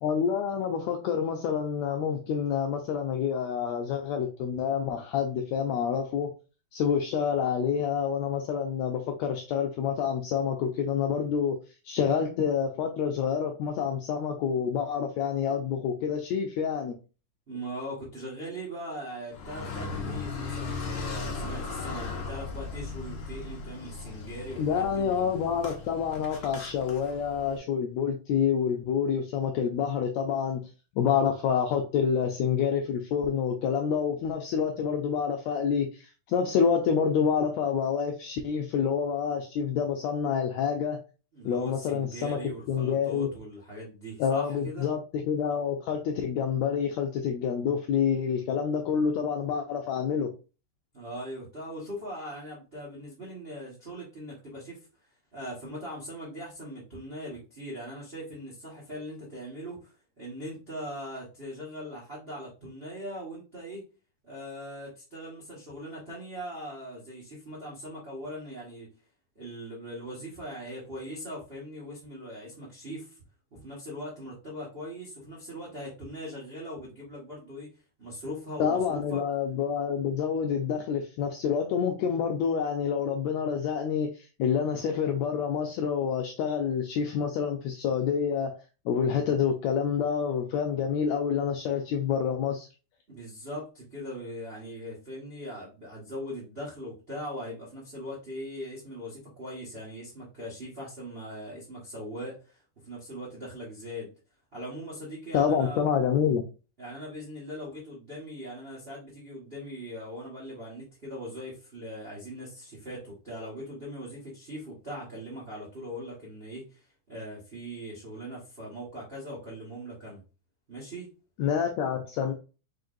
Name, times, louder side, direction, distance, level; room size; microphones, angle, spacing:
voice 1, 0.0-6.3 6.7-16.9 24.6-30.6 31.0-41.0 41.4-42.4 42.7-43.3 44.2-45.0 45.3-50.3 78.6-88.6 88.8-92.7 105.3-106.4 121.4-122.3, left 7 dB, 90° left, 1.5 m, -28 dB
voice 2, 17.5-25.3 41.3-44.9 50.9-54.8 55.3-63.8 64.2-68.9 69.3-73.2 73.5-77.7 78.0-79.2 93.1-104.1 104.5-105.8 106.8-120.2 120.7-121.1, equal, 70° right, 0.5 m, -40 dB
Car, 19.3-27.6, left 4 dB, 70° left, 1.3 m, -37 dB
4.6 x 3.8 x 2.5 m
omnidirectional pair, 3.6 m